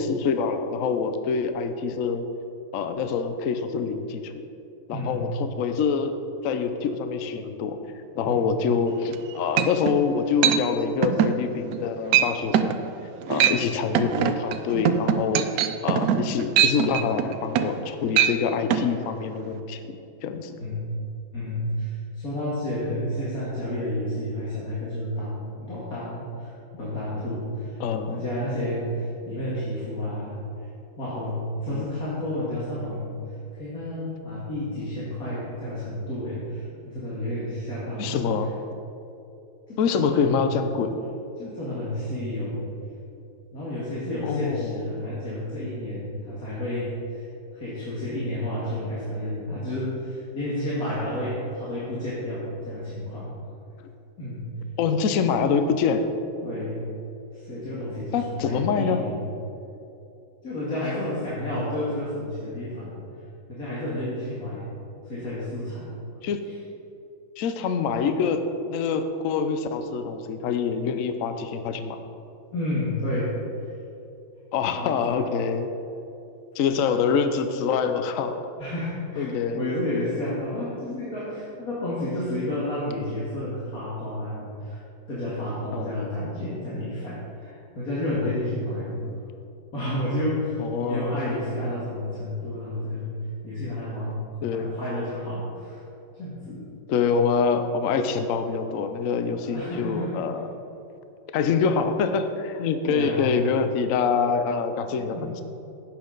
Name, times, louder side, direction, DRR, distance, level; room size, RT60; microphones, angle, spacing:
voice 1, 0.0-2.2 2.7-4.3 4.9-6.2 6.4-7.8 8.1-12.8 13.3-15.5 15.8-20.0 20.2-20.6 27.8-28.2 31.7-31.9 38.0-38.5 39.8-41.0 44.2-44.8 54.8-56.1 58.1-59.0 66.2-66.4 67.4-72.0 74.5-75.7 76.6-78.4 79.2-79.7 85.7-86.0 88.9-89.2 90.6-91.2 94.4-94.7 96.9-100.5 101.3-105.4, left 6 dB, 70° left, 8 dB, 0.7 m, -25 dB
voice 2, 4.9-5.2 8.2-8.5 13.5-13.6 20.6-20.8 21.3-27.8 28.1-30.4 31.0-33.2 33.5-38.2 39.7-40.4 41.4-42.6 43.5-47.3 47.5-53.3 54.2-54.5 55.1-55.2 56.4-56.8 57.3-59.2 60.4-63.0 63.5-64.6 65.0-65.9 66.4-66.6 72.5-73.4 74.7-75.2 78.6-84.8 85.1-89.0 89.7-93.1 93.4-95.8 96.1-96.6 99.3-100.4 102.8-103.3 104.8-105.3, left 1 dB, 45° left, -9 dB, 2.4 m, -31 dB
sound 1, 9.1-9.2 9.6-10.0 10.4-10.6 11.0-11.4 11.7-11.9 12.1-12.3 12.5-12.8 13.2-13.6 13.9-17.8 18.1-18.3 18.7-18.8, right 9 dB, 80° right, 0.8 m, -21 dB
11.5 x 8.6 x 3.9 m, 2.8 s
omnidirectional pair, 2.1 m